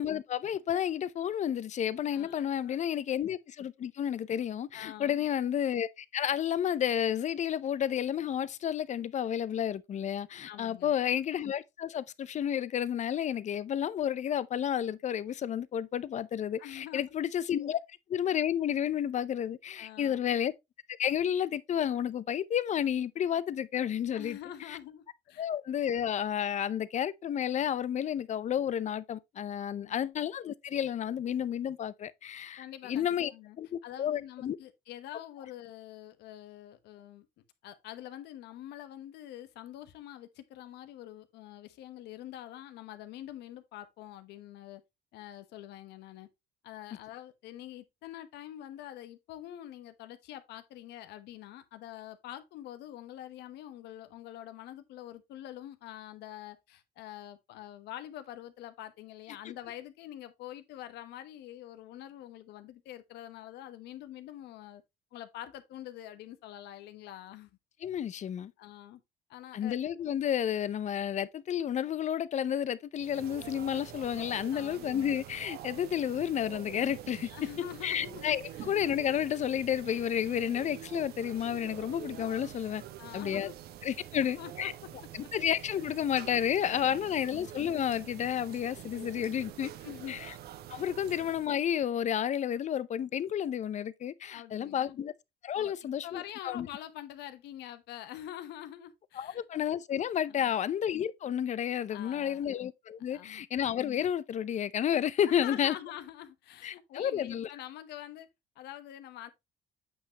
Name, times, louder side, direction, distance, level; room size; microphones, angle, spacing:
voice 1, 0.0-17.8 18.1-20.5 21.0-24.4 24.7-24.8 25.4-33.3 33.6-34.6 67.8-68.5 69.5-77.3 77.8-82.8 83.1-83.5 83.8-84.7 85.1-89.7 90.1-90.2 90.7-95.1 95.4-96.7 99.2-105.7 106.6-107.5, left 9 dB, 45° left, 0.6 m, -31 dB
voice 2, 2.1-2.8 4.7-5.3 10.5-10.9 16.6-17.2 19.8-20.4 24.1-25.5 29.6-30.0 32.6-33.6 33.8-44.8 45.1-46.3 46.6-64.8 65.1-67.5 68.6-69.0 69.3-69.8 74.5-74.9 77.3-78.3 78.5-78.7 83.0-83.5 84.2-84.7 86.8-87.2 89.8-90.2 94.3-95.0 95.5-99.5 100.3-100.6 101.9-102.5 103.1-103.5 105.2-108.3 108.5-109.3, left 12 dB, 80° left, 1.1 m, -46 dB
sound 1, 73.0-91.6, right 12 dB, 70° right, 0.9 m, -46 dB
8.7 x 5.7 x 2.9 m
cardioid pair, 110°, 17 cm